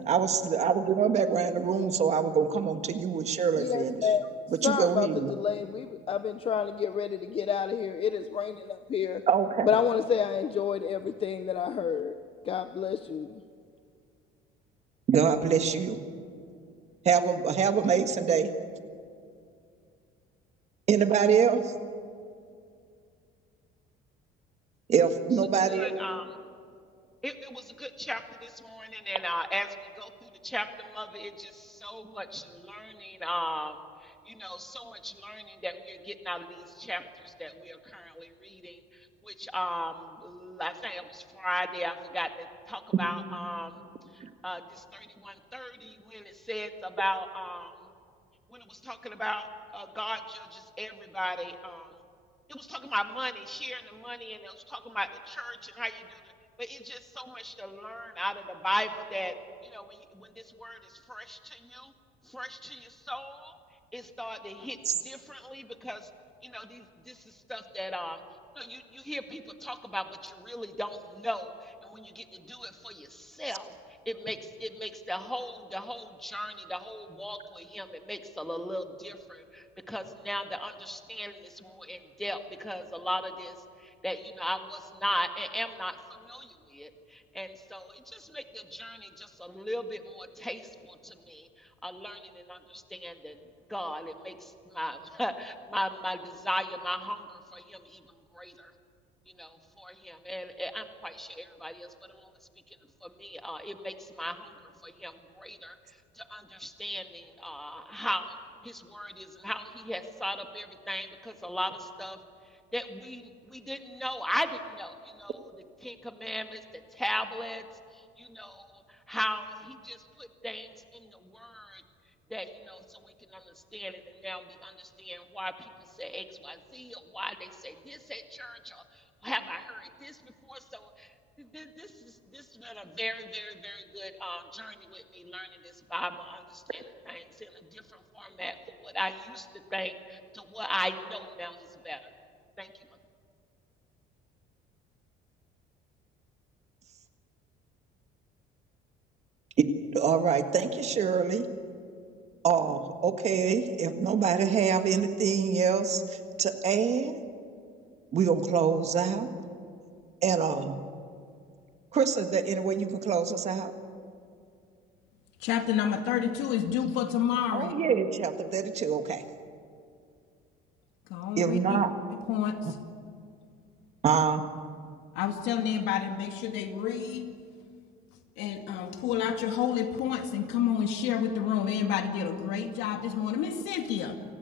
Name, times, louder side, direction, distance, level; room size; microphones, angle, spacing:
voice 1, 0.0-4.1 4.6-5.3 9.3-9.7 15.1-16.0 17.0-18.5 20.9-21.7 24.9-25.9 44.2-44.3 64.8-64.9 149.6-149.7 149.9-151.4 152.4-157.2 158.1-159.3 160.2-160.8 161.9-163.7 167.5-169.2 171.4-171.9 174.0-174.4, right 6 dB, 40° right, 1.7 m, -25 dB
voice 2, 3.5-4.3 4.6-5.1 5.4-9.2 9.6-12.2 12.4-13.4, left 7 dB, 30° left, 0.8 m, -29 dB
voice 3, 25.6-26.3 27.2-43.8 44.1-47.9 48.5-52.0 52.5-56.2 56.6-59.4 59.6-61.9 62.2-63.5 63.9-66.1 66.4-68.2 68.6-73.8 74.1-93.4 93.7-98.0 98.3-98.7 99.3-102.3 102.7-104.6 104.8-108.4 108.6-112.2 112.7-115.5 115.8-117.6 117.9-121.8 122.3-131.1 131.4-142.1 142.6-142.7, equal, ahead, 1.9 m, -38 dB
voice 4, 165.4-167.7 171.1-171.8 172.1-172.8 175.1-177.3 178.4-184.2, left 9 dB, 85° left, 2.3 m, -29 dB
28.5 x 19.0 x 8.4 m
cardioid pair, 125°, 17 cm